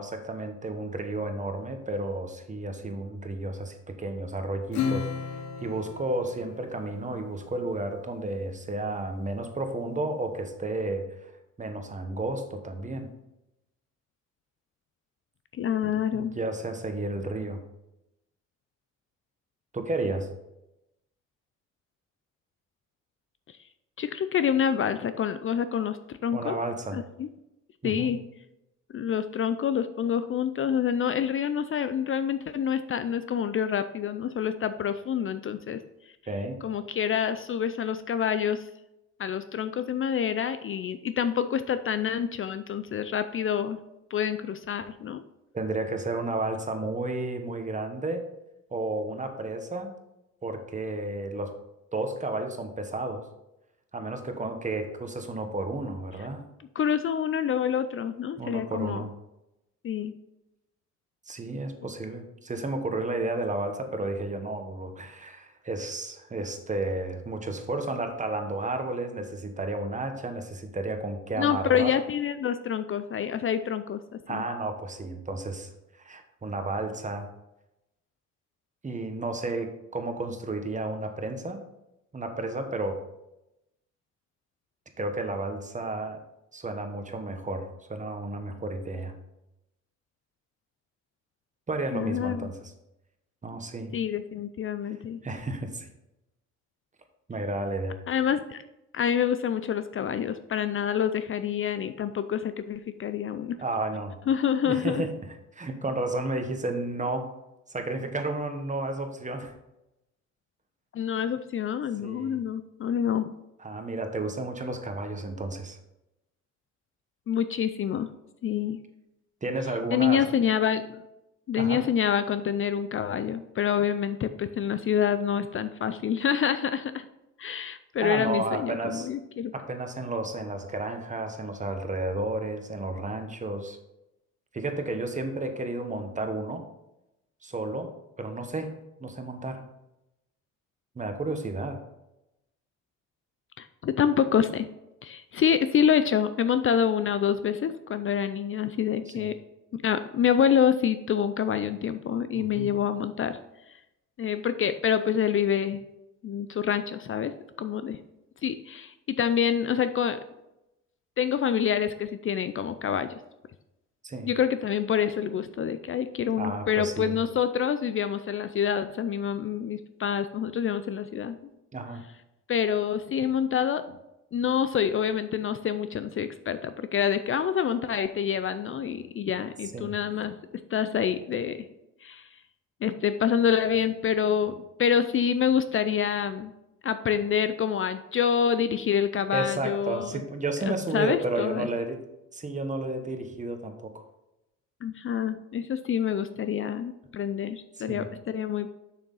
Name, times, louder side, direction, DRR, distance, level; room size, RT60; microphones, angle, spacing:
voice 1, 0.0-5.1 5.3-11.3 11.6-13.1 15.8-17.6 19.7-20.3 26.3-27.0 27.8-28.2 36.3-36.6 45.5-48.2 48.7-49.9 50.4-51.5 51.9-53.2 53.9-56.4 58.4-59.1 61.3-71.9 74.3-75.7 76.0-77.3 78.8-81.6 82.1-83.0 85.0-86.2 86.5-89.2 91.7-92.5 93.4-93.9 95.2-95.9 97.3-98.0 103.6-104.1 104.6-105.1 105.5-107.3 107.7-109.5 112.0-112.4 113.6-115.8 119.4-120.2 121.6-121.8 128.0-129.1 129.5-133.8 134.5-136.6 137.4-138.7 139.0-139.7 140.9-141.8 149.1-149.3 152.3-152.8 164.0-164.3 166.4-167.2 171.7-172.0 179.7-180.0 189.3-192.0 192.3-194.0 197.8-198.1, right 2 dB, 25° right, 6 dB, 1.1 m, -32 dB
Acoustic guitar / Strum, 4.7-7.6, left 6 dB, 70° left, 0.9 m, -34 dB
voice 2, 15.6-16.3 23.5-23.6 24.0-26.6 26.9-27.3 27.8-28.2 28.9-35.8 36.6-38.7 39.2-43.8 44.1-45.2 56.8-59.0 59.8-60.1 71.4-74.4 91.9-92.5 93.9-95.2 98.1-98.6 98.9-103.6 104.3-105.0 110.9-113.3 117.3-118.1 118.4-118.8 119.9-120.8 121.5-127.1 127.4-129.5 143.6-144.7 145.0-149.3 149.7-153.4 153.7-153.8 154.2-155.8 156.2-158.0 158.4-160.2 161.2-163.2 164.2-171.4 172.5-174.0 174.3-181.6 182.0-182.3 182.8-186.5 186.8-190.2 190.6-191.7 194.8-198.7, left 8 dB, 45° left, 12 dB, 0.4 m, -27 dB
6.8 x 6.2 x 3.9 m, 0.89 s
cardioid pair, 90°, 30 cm